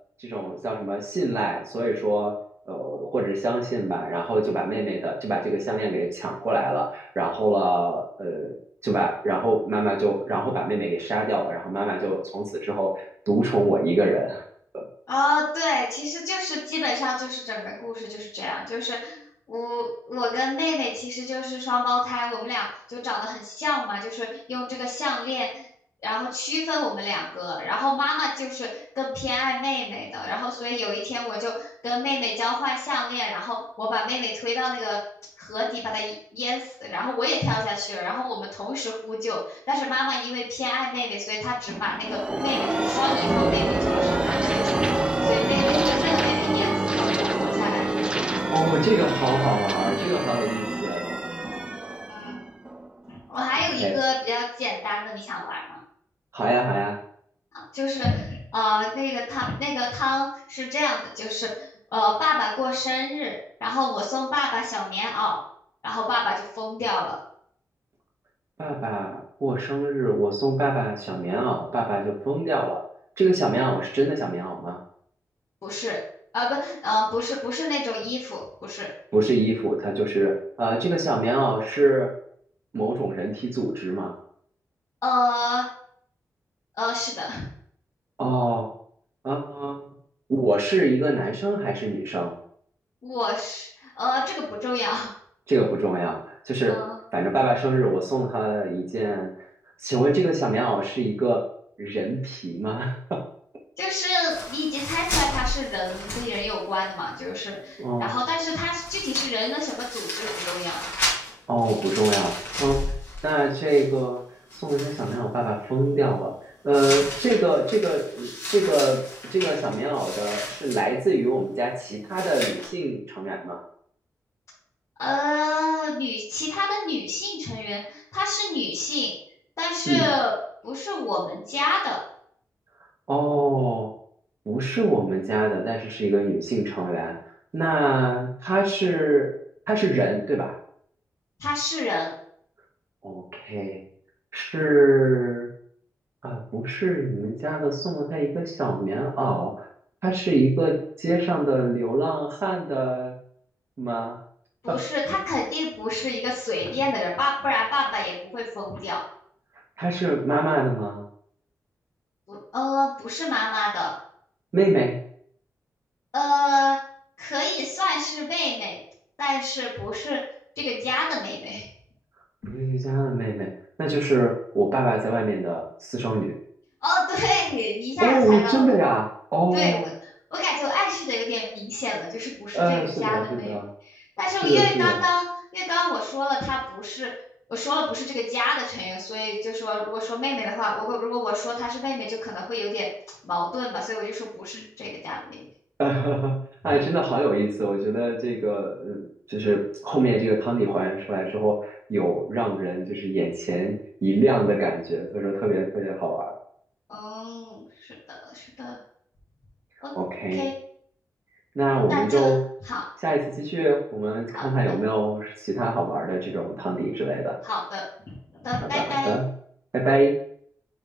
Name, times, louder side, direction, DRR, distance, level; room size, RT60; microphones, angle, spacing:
voice 1, 0.2-2.3 2.7-8.5 8.8-14.5 45.7-45.8 48.5-51.0 53.8-53.9 56.3-57.0 68.6-72.8 73.2-74.8 79.1-82.1 82.7-84.2 88.2-88.7 89.2-89.9 90.3-92.4 95.5-96.8 97.1-99.5 99.8-101.4 101.8-103.2 107.8-108.1 111.5-112.3 112.6-112.9 113.2-114.2 114.5-119.0 119.3-123.6 129.9-130.1 133.1-133.9 134.5-137.2 137.5-139.3 139.7-140.5 143.0-143.8 144.3-145.5 146.2-149.7 150.0-153.1 153.8-154.2 154.7-154.8 159.8-161.0 164.5-165.0 172.5-173.5 173.8-176.3 178.0-179.9 182.5-183.7 184.4-185.0 195.8-196.4 196.6-206.3 209.9-210.5 211.6-212.4 213.0-217.4 218.6-219.3 219.7-220.2, right 2 dB, 45° right, -1 dB, 1.8 m, -24 dB
voice 2, 15.1-19.2 19.5-25.7 26.0-35.0 35.4-47.9 52.1-52.4 53.1-55.8 57.5-63.3 63.6-65.4 65.8-67.1 75.6-76.0 76.3-78.9 85.0-85.7 86.8-87.5 93.0-95.1 96.7-97.0 103.8-110.8 125.0-129.1 129.6-130.3 130.6-132.0 141.4-142.1 154.6-159.0 162.3-163.9 166.1-166.8 167.2-168.8 169.2-170.2 170.6-171.7 172.4-172.5 176.8-178.6 179.5-179.9 180.3-183.6 183.8-185.2 185.5-187.1 187.5-192.9 193.2-195.4 206.9-207.9 208.2-208.8 209.8-209.9 210.3-210.5 211.9-212.3 212.6-212.8 214.3-214.8 217.4-217.8 218.4-219.1, left 2 dB, 55° left, -10 dB, 2.2 m, -27 dB
sound 1, 41.7-53.2, right 2 dB, 15° right, 0.4 m, -26 dB
sound 2, 104.3-106.9 107.1-107.2 108.5-108.6 108.8-114.2 114.5-115.2 116.7-120.8 122.1-122.7, left 1 dB, 35° left, 2.5 m, -32 dB
8.3 x 3.7 x 3.5 m, 0.62 s
wide cardioid pair, 135°, 6 cm